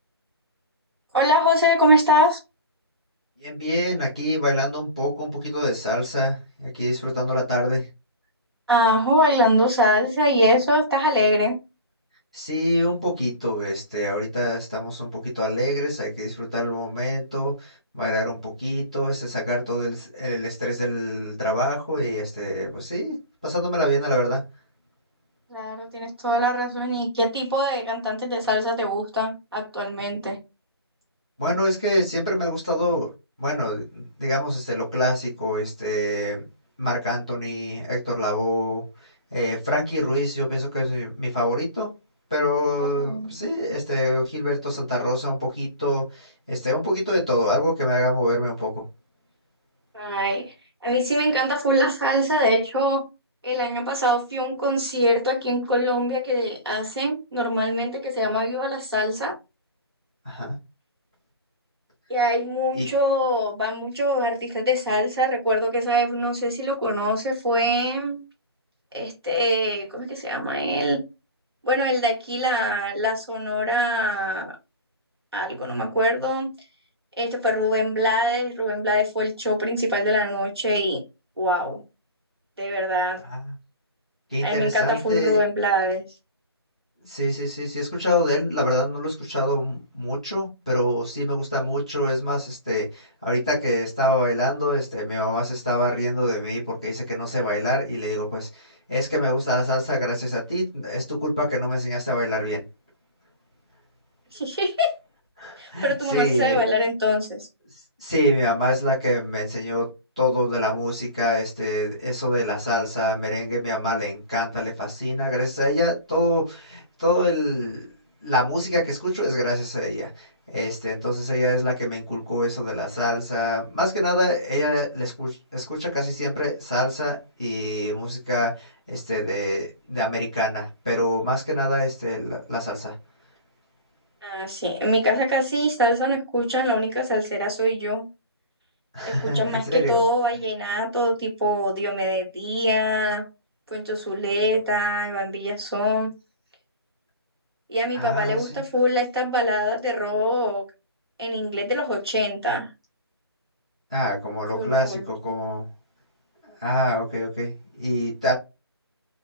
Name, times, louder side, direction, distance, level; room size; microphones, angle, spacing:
voice 1, 1.1-2.4 8.7-11.6 25.5-30.4 42.8-43.3 49.9-50.5 50.8-53.0 53.4-59.4 62.1-68.2 68.9-71.0 71.6-74.5 75.3-76.5 77.2-81.0 81.4-81.8 82.6-83.2 84.4-86.0 104.3-104.9 105.6-107.5 134.2-138.1 139.0-143.2 143.7-146.1 147.7-150.6 151.2-152.7 154.5-155.0, equal, 65° right, 1.4 m, -23 dB
voice 2, 3.4-7.9 12.3-23.2 23.4-24.4 31.4-33.1 33.4-36.4 36.8-41.9 42.3-48.8 60.2-60.6 62.7-62.9 83.3-83.5 84.3-85.4 87.0-102.6 105.4-106.8 108.0-109.9 110.2-117.9 118.2-132.9 138.9-140.0 147.9-148.6 153.9-155.7 156.4-158.3, equal, 15° right, 0.7 m, -25 dB
2.4 x 2.4 x 3.5 m
figure-of-eight pair, 180°, 14 cm